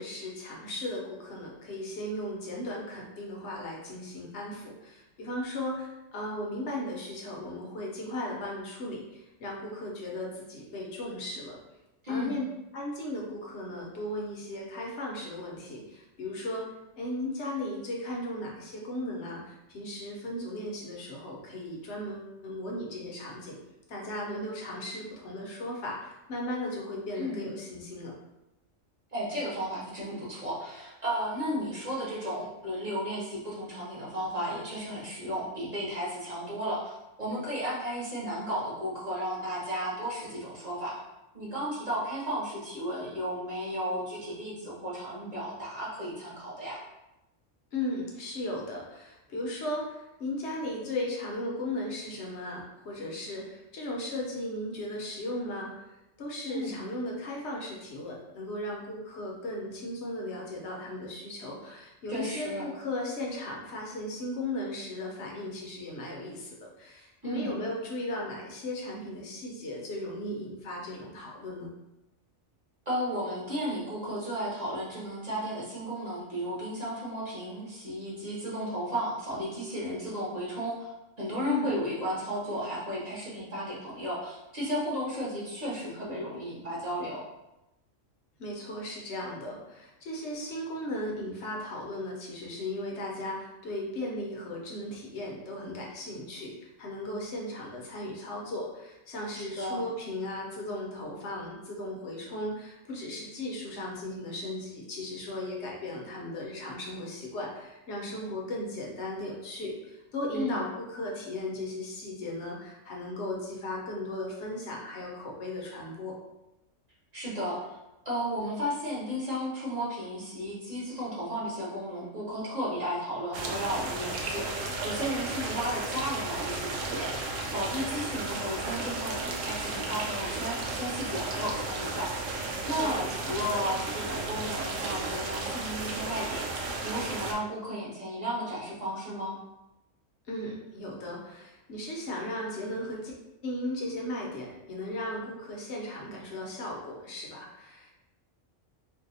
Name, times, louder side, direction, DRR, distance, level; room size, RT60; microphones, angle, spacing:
voice 1, 0.0-11.6 12.1-12.4 12.7-16.7 17.0-23.6 23.9-28.1 47.7-55.7 56.2-71.7 81.5-81.7 88.4-116.2 132.6-132.9 140.3-143.2 143.4-147.9, left 1 dB, 60° left, -2 dB, 0.9 m, -36 dB
voice 2, 12.0-12.4 27.1-27.5 29.1-41.0 41.3-46.8 56.5-56.8 62.1-62.6 67.2-67.5 72.9-80.9 81.2-87.2 99.3-99.8 110.3-110.6 117.1-117.6 118.0-124.5 124.8-132.2 132.6-136.5 136.8-139.4, equal, 35° right, -7 dB, 0.8 m, -34 dB
sound 1, 123.3-137.3, right 2 dB, 75° right, 0.9 m, -34 dB
2.6 x 2.2 x 3.9 m, 0.94 s
omnidirectional pair, 1.4 m